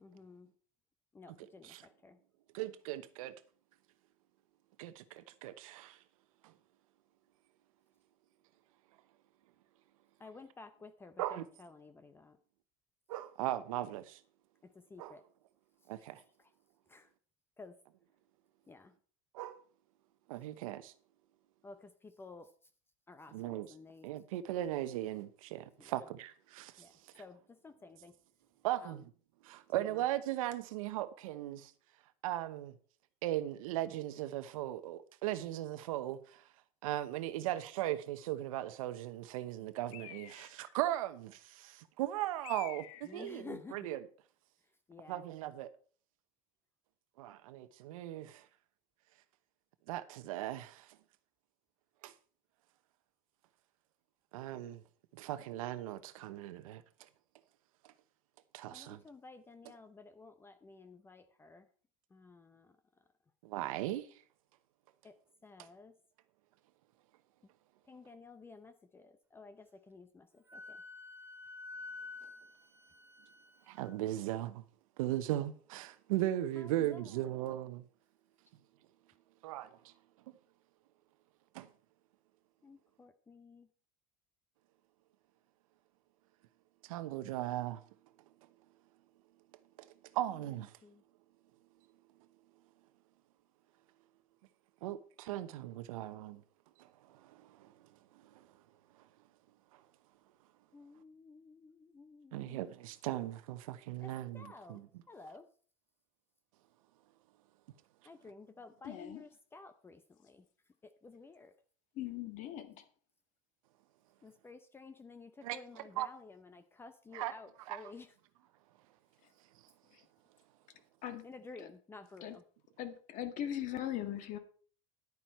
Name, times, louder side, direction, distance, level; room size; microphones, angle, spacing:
voice 1, 0.0-0.5 1.1-1.7 2.0-2.2 10.2-12.4 14.9-15.2 16.9-17.1 17.6-17.7 18.7-18.9 21.6-22.5 23.1-24.1 25.8-25.9 26.8-26.9 27.2-28.1 28.8-28.9 29.8-30.0 43.0-43.8 44.9-45.2 58.7-61.6 62.1-62.7 65.0-65.1 65.4-65.9 67.9-70.8 76.6-77.1 82.6-83.7 90.8-91.0 100.7-102.7 104.0-104.8 105.1-105.5 108.0-110.4 110.8-111.5 114.2-118.1 121.2-122.4, left 3 dB, 15° left, 0.7 m, -53 dB
voice 2, 1.4-1.9 2.5-3.3 4.8-6.0 6.4-6.5 11.2-11.5 13.1-14.2 15.0-15.2 15.9-16.2 19.3-19.6 20.3-20.9 23.3-23.7 24.0-26.9 27.1-27.2 28.6-29.1 29.4-31.7 32.2-32.7 33.2-36.4 36.8-44.1 45.1-45.7 47.2-48.4 49.9-51.0 52.0-52.1 54.3-54.8 55.1-57.1 57.8-57.9 58.5-59.0 59.6-59.7 63.4-64.2 73.7-74.6 75.0-77.8 79.4-79.9 81.5-81.7 86.8-87.8 90.1-90.8 94.8-96.4 96.8-97.7 98.2-98.5 99.7-99.8 102.3-104.9 115.4-116.1 117.1-117.9, right 14 dB, 85° right, 1.0 m, -38 dB
Bird, 39.9-40.8 42.4-43.4, left 14 dB, 75° left, 0.8 m, -50 dB
Wind instrument woodwind instrument, 70.5-73.9, left 3 dB, 15° right, 1.2 m, -49 dB
voice 3, 108.8-109.2 112.0-112.8 121.0-121.2 121.6-121.7 122.2-122.4 122.8-124.4, left 11 dB, 45° left, 1.8 m, -40 dB
11.0 x 9.3 x 4.3 m
supercardioid pair, 140°, 17 cm